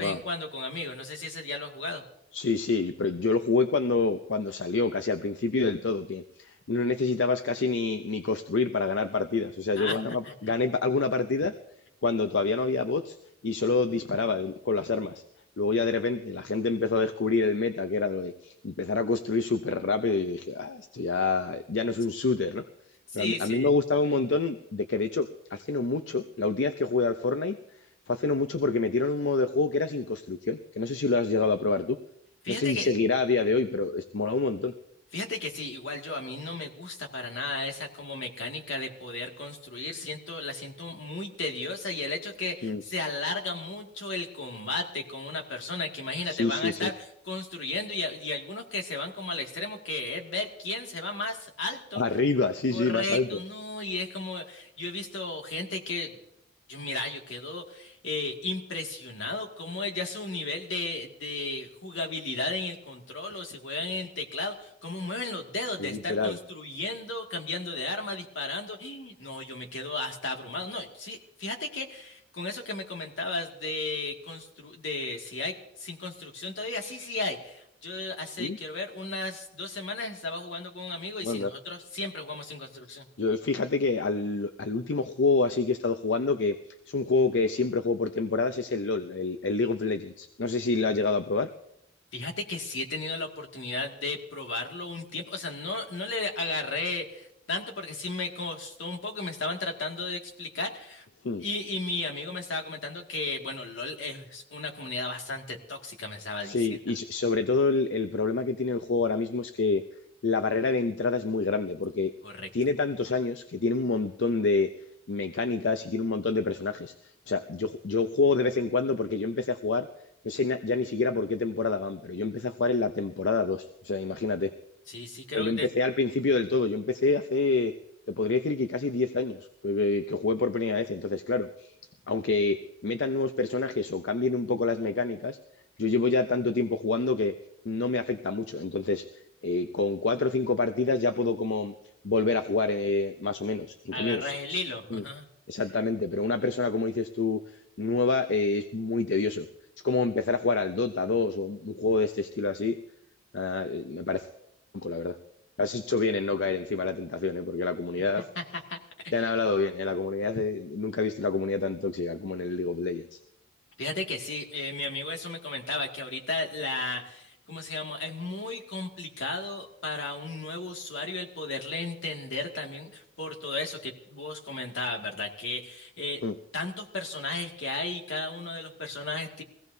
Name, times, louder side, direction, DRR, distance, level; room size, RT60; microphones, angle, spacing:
voice 1, 0.0-2.0 9.8-10.0 10.2-10.3 23.1-23.7 32.4-32.9 35.1-52.0 52.7-56.2 56.7-83.1 92.1-101.1 101.4-106.8 112.2-112.5 124.9-125.7 143.9-145.3 158.4-158.8 159.0-159.3 163.8-176.2 176.5-179.4, left 2 dB, 85° left, 2 dB, 2.1 m, -34 dB
voice 2, 2.3-11.5 12.0-13.2 13.4-15.2 15.6-22.6 23.1-27.6 28.1-32.0 32.5-34.7 42.6-42.8 46.3-46.9 52.0-53.4 65.8-66.4 78.4-78.6 81.2-81.5 83.2-86.6 86.9-91.5 101.2-101.4 106.4-109.8 110.2-112.1 112.5-114.7 115.1-116.9 117.3-119.9 120.2-124.5 125.3-127.7 128.1-131.7 132.1-132.6 132.8-135.4 135.8-137.3 137.6-139.0 139.4-141.7 142.0-144.6 144.9-145.0 145.5-147.4 147.8-149.5 149.8-152.7 153.3-154.3 154.7-155.2 155.6-158.3 159.1-163.2 176.2-176.4, left 3 dB, 65° left, 9 dB, 0.6 m, -27 dB
22.5 x 16.5 x 2.7 m, 0.80 s
head